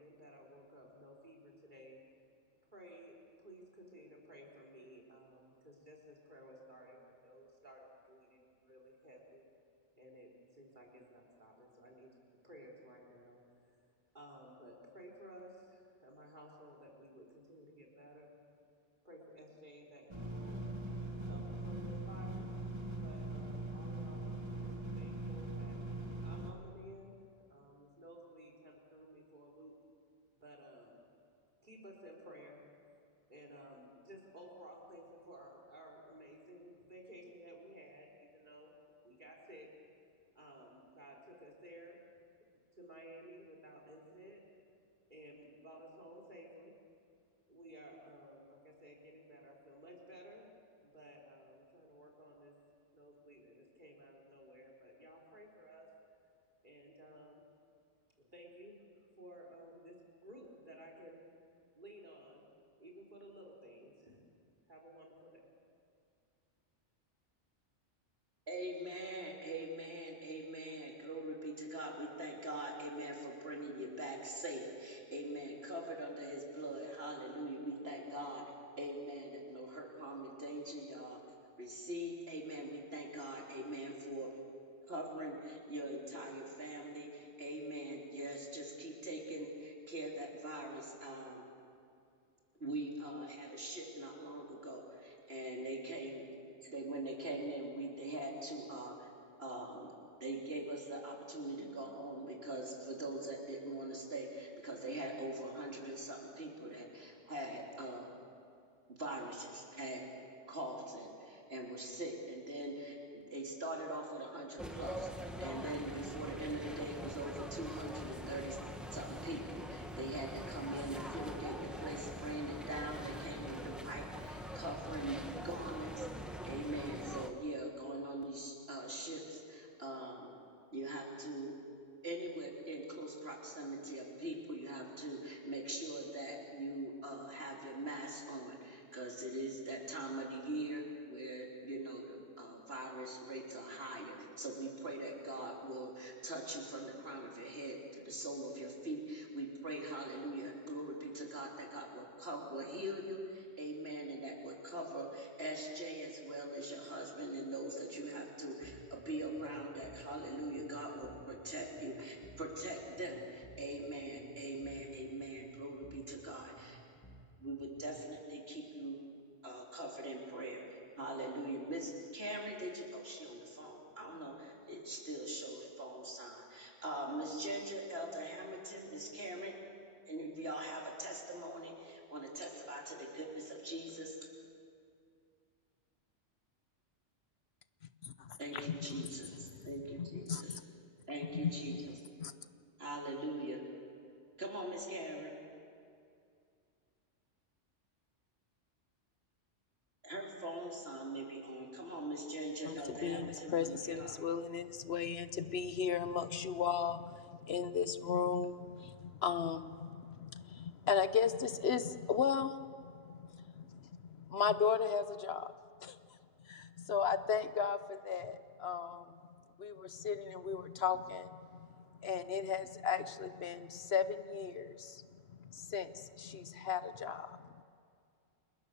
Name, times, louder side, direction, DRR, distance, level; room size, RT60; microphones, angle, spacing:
voice 1, 0.0-2.0 2.7-9.4 10.0-12.1 12.4-13.4 13.7-13.8 14.1-18.3 19.0-20.6 21.3-25.8 26.2-29.7 30.4-31.0 31.6-32.6 33.3-38.7 39.0-39.7 40.3-42.0 42.7-44.4 45.1-46.7 47.5-50.5 50.8-52.6 52.9-55.9 56.6-57.4 58.2-61.2 61.8-62.4 62.8-64.3 64.7-65.5, equal, 40° right, -1 dB, 4.4 m, -55 dB
sound 1, 20.1-26.5, right 1 dB, 25° right, 2.2 m, -41 dB
voice 2, 68.5-81.2 81.6-84.3 84.9-91.4 92.6-96.2 96.6-99.1 99.4-99.9 100.2-108.1 108.9-110.0 110.5-118.6 118.9-126.1 126.5-130.3 130.7-131.5 132.0-166.8 167.4-169.0 169.4-170.6 171.0-179.5 180.1-184.2 188.4-190.6 191.1-191.9 192.8-193.6 194.4-195.3 200.0-204.2, right 1 dB, 55° right, -1 dB, 3.9 m, -43 dB
sound 2, 114.6-127.3, equal, ahead, 1.4 m, -45 dB
Bass guitar, 158.6-168.2, right 1 dB, 20° left, 1.9 m, -59 dB
voice 3, 188.0-189.1 189.4-189.7 190.0-190.6 191.4-191.8 192.2-192.3 202.6-213.9 214.2-215.5 215.8-216.0 216.4-219.2 219.6-225.1 225.4-227.6, left 7 dB, 60° left, 12 dB, 1.0 m, -36 dB
30.0 x 21.0 x 6.9 m, 2.4 s
omnidirectional pair, 1.2 m